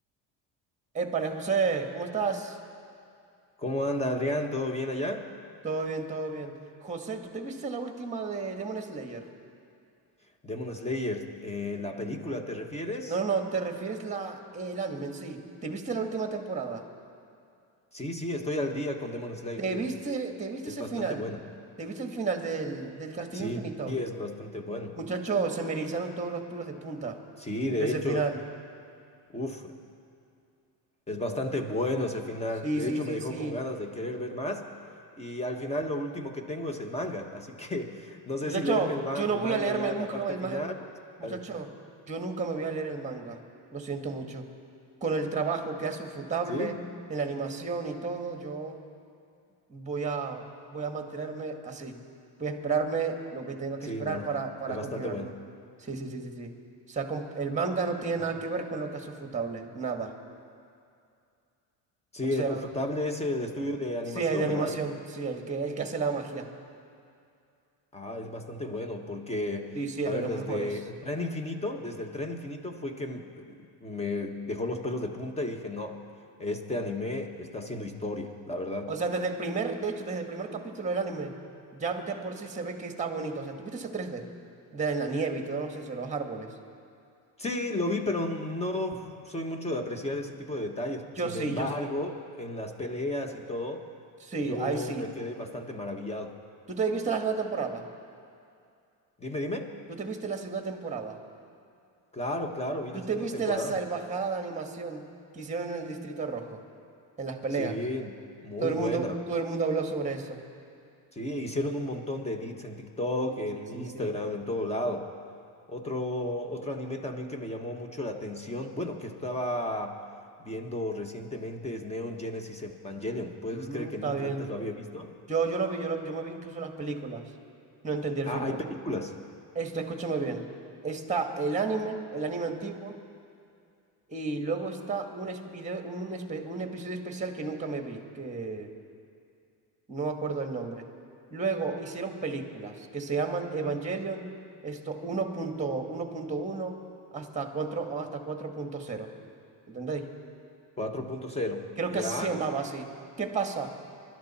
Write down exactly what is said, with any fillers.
Eh, María José, ¿cómo estás? ¿Cómo anda Adrián? ¿Todo bien allá? Todo bien, todo bien. José, ¿tú te viste la última de Demon Slayer? Demon Slayer, eh, ¿la película te No, refieres? no, te refieres la, el anime en sí. ¿Te viste la última temporada? Sí, sí, estoy al día con Demon ¿Te Slayer. viste, te viste Es ese bastante buena. final? ¿Te viste el final del, del Castillo Sí, sí, es Infinito? bastante bueno. Muchachos, se me erizaron todos los pelos de punta. Sí, de Ese hecho, final. uff, es bastante bueno ese final. Sí, De sí, hecho, me sí, dejó con ganas de sí. querer ver más. Y al final lo último que tengo es el manga. Así que no sé si leerme el, Muchacho, yo ma- no el voy a manga leerme ya la nunca parte el manga. final. Muchacho, yo nunca me voy a leer el manga. Lo siento mucho. Con el trabajo que hace ¿Sí? Ufotable, en la animación y todo, yo voy a, voy a mantenerme así. Voy a esperarme lo que tenga que Sí, esperar no, para, es para bastante bueno. continuar. Sí, sí, sí, sí, sí. O sea, con- el manga no tiene nada que ver con lo que hace Ufotable. Nada. O Sí, sea, Ufotable es el estudio de sí, el de animación, ¿verdad? animación. Sí, el que, el que hace la magia. Ah, es bastante bueno Sí, porque, sí, a es de ver, los desde el mejores. tren infinito, desde el tren infinito fue que m- me dejó los pelos de punta y dije, no, este anime está haciendo historia, la O verdad. sea, desde el primer, de hecho, desde el primer capítulo del anime, ya de por sí se ve que está bonito. O sea, tuviste ese tres D de la nieve y todo eso, los árboles. Sí, lo vi, pero no soy mucho de apreciar ese tipo de detalles. Yo Sin sí, yo sí. embargo, en las peleas y todo, Sí, ahí yo me quedé sí. bastante maravillado. ¿Tú te viste la segunda temporada? Dime, ¿Tú te dime. viste la segunda temporada? Claro, claro, vi ¿Tú la te segunda viste la temporada. salvajada de animación que hicieron en el Distrito Rojo? En las peleas. Sí, Todo muy el mundo, todo el buena. mundo habló sobre eso. Sí, hicieron un montón de edits en TikTok, Sí, sí, en sí, Instagram, en sí. todo lado. Otro, otro anime también que me llamó mucho la atención, bueno, que estaba viendo recientemente es Neon Genesis Evangelion. ¿Puedes creer Ujú, que está nunca antes lo había bien. visto? Yo, yo lo vi, yo, lo- yo me vi incluso las películas. No entendí el Ah, hay final. películas. Esto, escúchame bien. Está el anime, el anime antiguo, y luego está un, espide- un, espe- un episodio especial que nunca me vi, que no me acuerdo el nombre. Luego hicieron películas que se llaman Evangelion, esto uno punto uno punto uno hasta cuatro hasta cuatro punto cero. ¿Entendéis? Cuatro punto cero. Creo que así se ¿Ya? llamaba así. ¿Qué pasa?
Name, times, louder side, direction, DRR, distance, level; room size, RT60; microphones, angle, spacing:
voice 1, 0.9-2.6 5.6-6.5 6.8-9.3 13.0-16.8 19.6-21.2 21.8-23.9 24.9-27.2 27.7-28.4 32.6-33.6 38.4-40.7 41.2-41.7 42.1-43.4 43.7-44.4 45.0-46.8 47.1-48.8 49.7-52.0 52.4-55.3 55.8-56.5 56.9-60.1 62.4-62.7 64.1-66.5 69.7-70.8 78.9-81.3 81.7-84.2 84.7-86.5 91.2-91.9 94.2-95.1 96.7-97.8 100.0-101.2 102.9-105.0 105.3-106.6 107.2-107.7 108.6-110.4 113.3-113.4 113.7-114.1 123.5-124.5 125.3-127.2 127.8-128.6 129.5-130.5 130.8-133.0 134.1-138.7 139.9-140.9 141.3-144.3 144.6-146.8 147.1-149.1 149.7-150.1 151.8-152.9 153.2-153.7, right 4 dB, 15° right, 4 dB, 1.7 m, -32 dB
voice 2, 3.6-5.3 10.4-13.1 17.9-19.8 20.7-21.4 23.3-23.6 23.9-25.0 27.4-28.2 29.3-29.7 31.1-34.7 35.2-40.7 41.2-41.4 46.5-46.8 53.8-54.3 54.7-55.3 62.1-64.8 67.9-69.8 70.1-75.9 76.4-78.9 87.4-93.8 94.5-96.4 99.2-99.7 102.1-103.7 107.6-108.1 108.4-109.2 111.1-115.1 115.7-120.0 120.4-125.2 128.3-128.6 128.8-129.1 150.8-152.4, left 1 dB, 15° left, 5 dB, 1.4 m, -33 dB
25.0 x 12.5 x 4.3 m, 2.4 s
cardioid pair, 125°, 44 cm